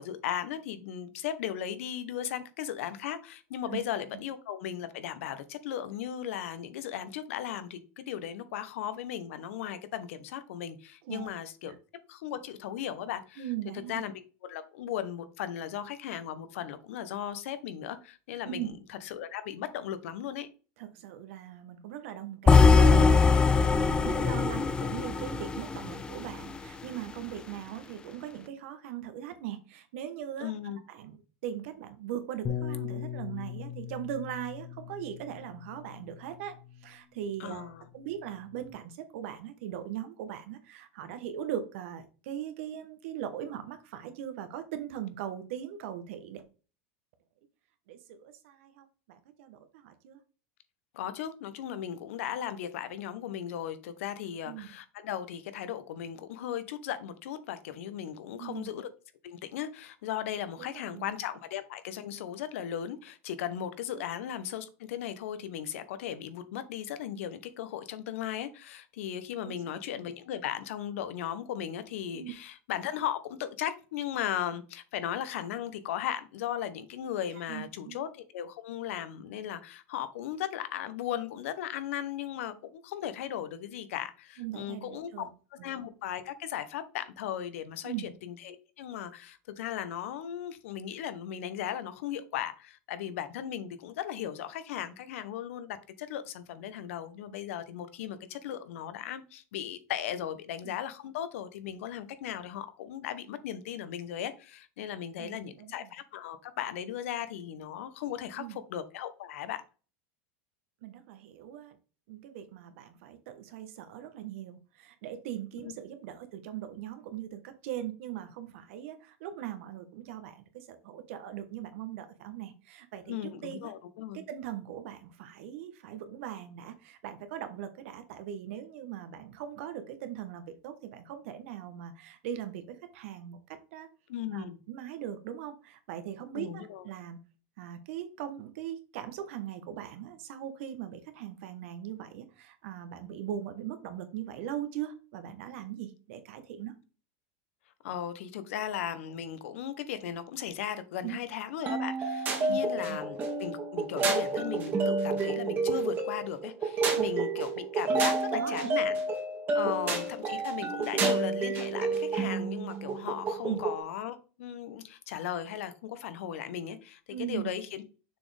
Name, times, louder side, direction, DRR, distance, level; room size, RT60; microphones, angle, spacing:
voice 1, 0.0-11.7 12.1-13.4 13.9-20.5 30.4-30.8 37.4-37.8 50.9-58.9 59.2-85.2 85.5-109.6 115.6-115.7 123.1-124.2 134.1-134.6 136.3-136.9 147.8-159.0 159.5-167.8, left 10 dB, 80° left, 12 dB, 0.9 m, -37 dB
voice 2, 13.4-14.0 18.4-18.7 20.8-30.5 30.9-31.2 31.4-46.4 47.9-50.2 54.5-54.7 58.4-58.8 60.6-61.1 63.9-64.0 69.4-69.8 72.1-72.3 77.5-78.0 84.4-85.3 85.6-85.7 87.8-88.1 100.6-100.8 105.2-105.9 108.4-108.6 110.8-111.8 112.1-123.7 124.3-133.9 134.3-137.2 137.6-146.7 151.0-151.2 152.5-152.6 152.9-153.1 156.9-157.1 158.3-158.7 159.6-159.7 163.4-163.6 167.1-167.5, right 11 dB, 70° right, 10 dB, 1.2 m, -40 dB
sound 1, 22.5-26.6, left 4 dB, 15° left, 0.4 m, -21 dB
Bass guitar, 32.4-37.0 37.7-38.7, left 9 dB, 30° left, 1.0 m, -40 dB
sound 2, 151.7-163.8, right 3 dB, 25° right, 1.7 m, -30 dB
6.7 x 4.3 x 3.4 m, 0.35 s
supercardioid pair, 145°, 7 cm